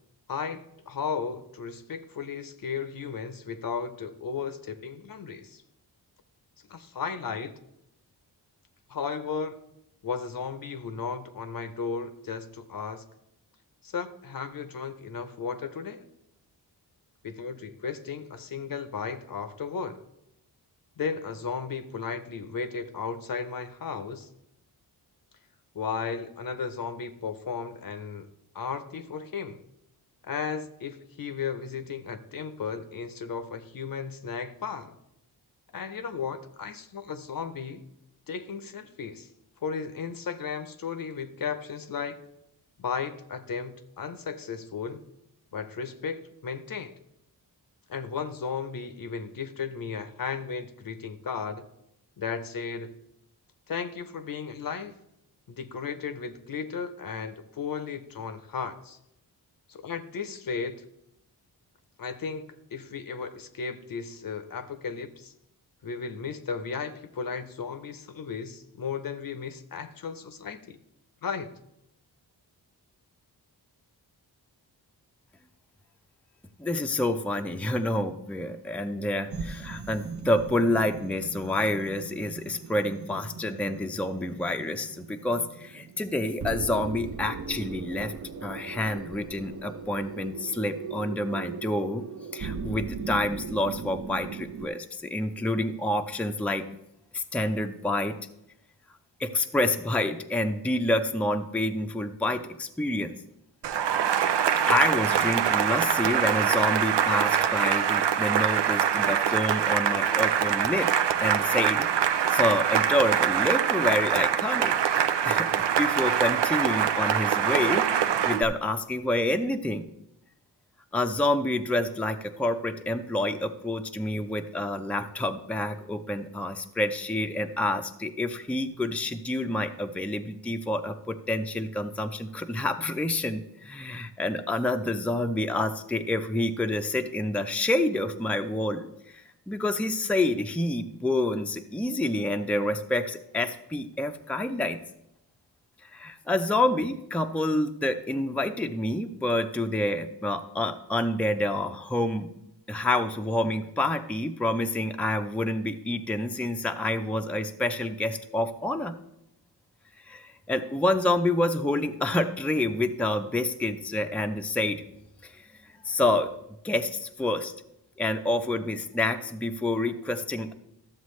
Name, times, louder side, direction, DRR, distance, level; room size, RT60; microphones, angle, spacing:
voice 1, 0.3-5.6 6.7-7.6 8.9-9.6 10.0-13.0 13.8-16.1 17.2-20.0 21.0-24.3 25.7-28.3 28.5-29.6 30.2-35.0 35.7-37.8 38.3-39.3 39.6-42.2 42.8-45.0 45.5-46.9 47.9-51.6 52.2-53.0 53.7-55.0 55.5-59.0 59.7-60.8 62.0-65.3 65.8-70.8 71.2-71.5, left 6 dB, 55° left, 10 dB, 0.7 m, -35 dB
voice 2, 76.6-88.1 88.4-92.0 92.3-96.7 97.1-98.2 99.2-103.2 104.7-110.9 111.2-114.7 115.2-119.9 120.9-144.8 145.8-152.3 152.7-158.9 160.1-164.8 165.2-165.5 165.8-166.3 166.6-167.5 168.0-170.5, left 1 dB, 5° left, 6 dB, 0.5 m, -28 dB
sound 1, 79.3-94.7, right 5 dB, 45° right, 0.6 m, -39 dB
Cheering / Applause, 103.6-118.4, right 9 dB, 90° right, 0.6 m, -24 dB
12.5 x 7.2 x 3.2 m, 0.82 s
cardioid pair, 75°, 41 cm